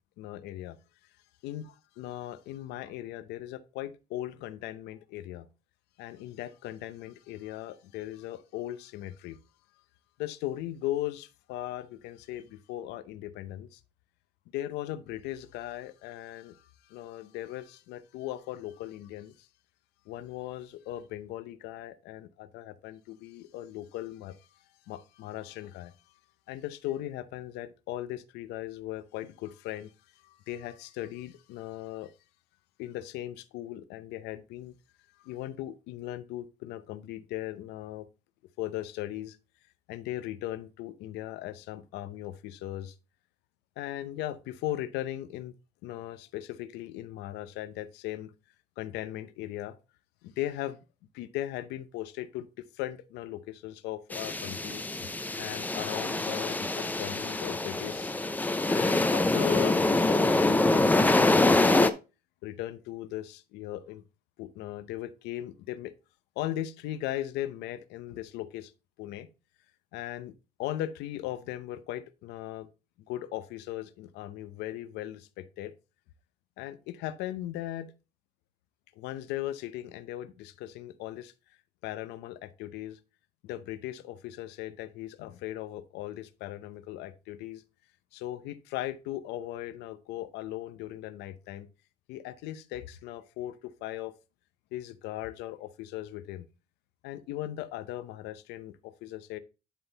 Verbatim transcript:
in our area. In uh, in my area, there is a quite old containment area, and in that containment area, there is a old cemetery. The story goes far, you can say, before our independence. There was a British guy, and uh, there was uh, two of our local Indians. One was a Bengali guy, and other happened to be a local Mar- Ma- Maharashtrian guy. And the story happens that all these three guys were quite good friends. They had studied uh, in the same school, and they had been even to England to you know, complete their uh, further studies, and they returned to India as some army officers. And yeah, before returning in uh, specifically in Maharashtra at that same containment area, they have be, they had been posted to different you know, locations of our country and around uh, returned to this year in Pune. They were came they met, all these three guys they met in this location Pune, and all the three of them were quite uh, good officers in army, very well respected. And it happened that once they were sitting and they were discussing all these paranormal activities, the British officer said that he's afraid of all these paranormal activities, so he tried to avoid uh, go alone during the night time. He at least takes uh, four to five of his guards or officers with him, and even the other Maharashtrian officer said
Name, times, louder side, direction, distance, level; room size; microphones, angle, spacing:
voice 1, 0.2-0.8 1.4-5.5 6.0-9.4 10.2-13.8 14.5-19.5 20.1-24.5 24.9-25.9 26.5-32.1 32.8-34.7 35.2-38.1 38.6-39.4 39.9-42.9 43.8-45.5 45.8-48.3 48.8-49.8 50.2-50.8 51.1-58.1 58.4-61.9 62.4-64.0 64.4-65.9 66.4-68.7 69.0-69.3 69.9-70.3 70.6-72.7 73.1-75.7 76.6-77.9 79.0-81.3 81.8-83.0 83.4-87.6 88.1-91.7 92.1-94.1 94.7-96.5 97.0-99.4, left 14 dB, 90° left, 0.8 m, -38 dB
sound 1, 54.1-61.9, left 2 dB, 10° left, 0.6 m, -25 dB
10.5 x 3.8 x 3.9 m
cardioid pair, 110°, 17 cm